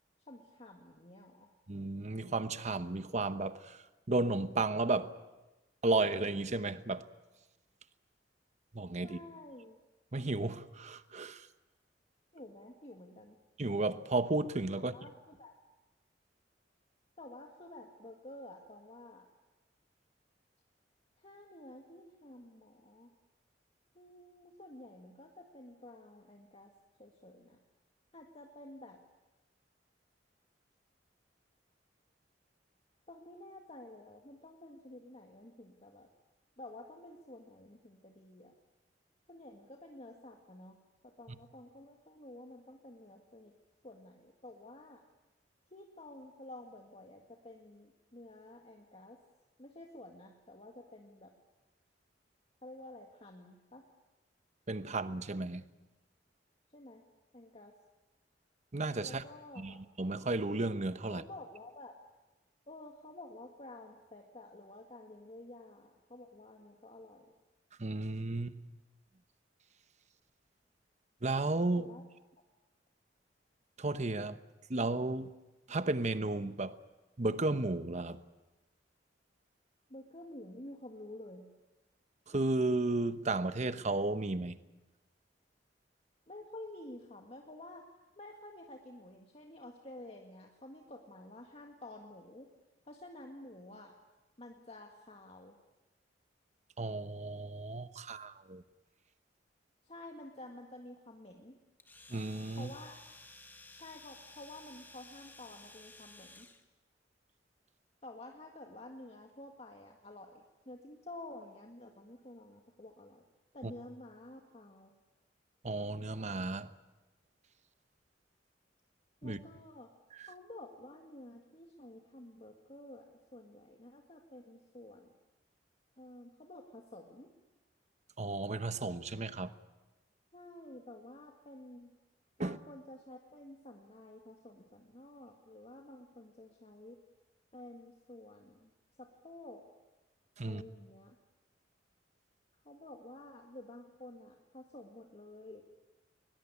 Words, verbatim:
ฉ่ำๆอย่างเงี้ยเหรออืมมีความฉ่ำมีความแบบโดนขนมปังแล้วแบบอร่อยอะไรอย่างงี้ใช่ไหมแบบบอกไงใช่ดีไม่หิวหิวไหมหิวเหมือนกันหิวแบบพอพูดถึงแล้วก็แต่ว่าหิวคือแบบแต่ว่าคือแบบเบอร์เกอร์อะตอนว่าถ้าเนื้อที่ทำหมออืมส่วนใหญ่มันก็จะเป็นบราวน์แองกัสเฉยๆนะอาจจะเป็นแบบต้องไม่แน่ใจเลยว่ามันต้องเป็นชนิดไหนมันถึงจะแบบแบบว่าต้องเป็นส่วนไหนมันถึงจะดีอะ ส่วนใหญ่มันก็เป็นเนื้อสัตว์อะเนาะแต่ตองก็ตองก็ไม่ต้องรู้ว่ามันต้องเป็นเนื้อชนิดส่วนไหนแต่ว่าที่ตองลองบ่อยๆอะจะเป็นเนื้อแองกัสไม่ใช่ส่วนนะแต่ว่าจะเป็นแบบเขาเรียกว่าอะไรพันธุ์ปะเป็นพันใช่ไหมใช่ไหมแองกัสน่าจะใช่แล้วก็ผมไม่ค่อยรู้เรื่องเนื้อเท่าไหร่เขาบอกว่าแบบเออเขาบอกว่า ground fed อะหรือว่าการเลี้ยงด้วยหญ้าเขาบอกว่าอันนี้ก็อร่อยอืมแล้วแต่ว่าโทษทีครับแล้วถ้าเป็นเมนูแบบเบอร์เกอร์หมูล่ะครับ เบอร์เกอร์หมูไม่มีความรู้เลยคือต่างประเทศเขามีไหมไม่ค่อยมีค่ะไม่เพราะว่าไม่ค่อยมีใครกินหมูอย่างเช่นที่ออสเตรเลียอย่างเงี้ยเขามีกฎหมายว่าห้ามตอนหมูเพราะฉะนั้นหมูอ่ะมันจะคาวอ๋อข่าวใช่มันจะมันจะมีความเหม็นอืมเพราะว่าใช่เพราะเพราะว่ามันเขาห้ามตอนมันจะมีความเหม็นแต่ว่าถ้าเกิดว่าเนื้อทั่วไปอ่ะอร่อยเนื้อจิ้งโจ้อย่างเงี้ยแต่ว่าไม่เคยลองนะแต่เขาบอกอร่อยแต่เนื้อม้าคาวอ๋อเนื้อม้าแล้วก็เขาบอกว่าเนื้อที่ใช้ทำเบอร์เกอร์อะส่วนใหญ่น่าจะเป็นส่วน เออเขาบอกผสมอ๋อเป็นผสมใช่ไหมครับใช่แต่ว่าเป็นบางคนจะใช้เป็นสันในผสมสันนอกหรือว่าบางคนจะใช้เป็นส่วนสะโพกอะไรออืมย่างเงี้ยเขาบอกว่าหรือบางคนอ่ะผสมหมดเลย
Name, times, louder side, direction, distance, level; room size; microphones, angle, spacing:
voice 1, 0.2-1.5 9.0-9.8 12.3-13.4 14.9-15.5 17.2-19.3 21.2-23.1 24.0-26.7 27.0-27.6 28.1-29.0 33.1-36.1 36.6-38.5 39.3-40.8 41.0-43.5 43.8-45.0 45.7-49.2 49.6-51.3 52.6-53.9 56.7-57.0 57.3-57.7 59.0-59.8 61.1-62.0 62.7-67.3 71.7-72.0 79.9-81.5 86.3-87.8 88.2-92.5 92.9-93.9 94.4-95.6 99.8-101.6 102.5-103.1 103.7-106.5 108.0-113.2 113.5-114.9 119.2-119.9 120.3-125.1 126.0-127.3 130.3-132.0 132.4-137.0 137.5-138.7 139.0-139.6 140.5-141.2 142.7-145.7, left 1 dB, 35° left, 1.9 m, -51 dB
voice 2, 1.7-3.8 4.1-5.1 5.8-7.0 8.7-9.2 10.1-11.5 13.6-14.9 54.7-55.6 58.7-59.2 59.6-61.2 67.8-68.6 71.2-71.9 73.8-74.4 74.7-75.3 75.7-76.7 77.2-78.2 82.3-84.6 96.8-98.6 102.1-102.7 113.6-113.7 115.6-116.7 119.2-119.4 120.2-120.3 128.2-129.5 132.4-132.6 140.4-140.6, right 2 dB, 40° right, 0.9 m, -33 dB
Domestic sounds home sounds, 101.8-106.6, left 2 dB, 10° left, 1.8 m, -55 dB
21.5 x 21.0 x 9.7 m
head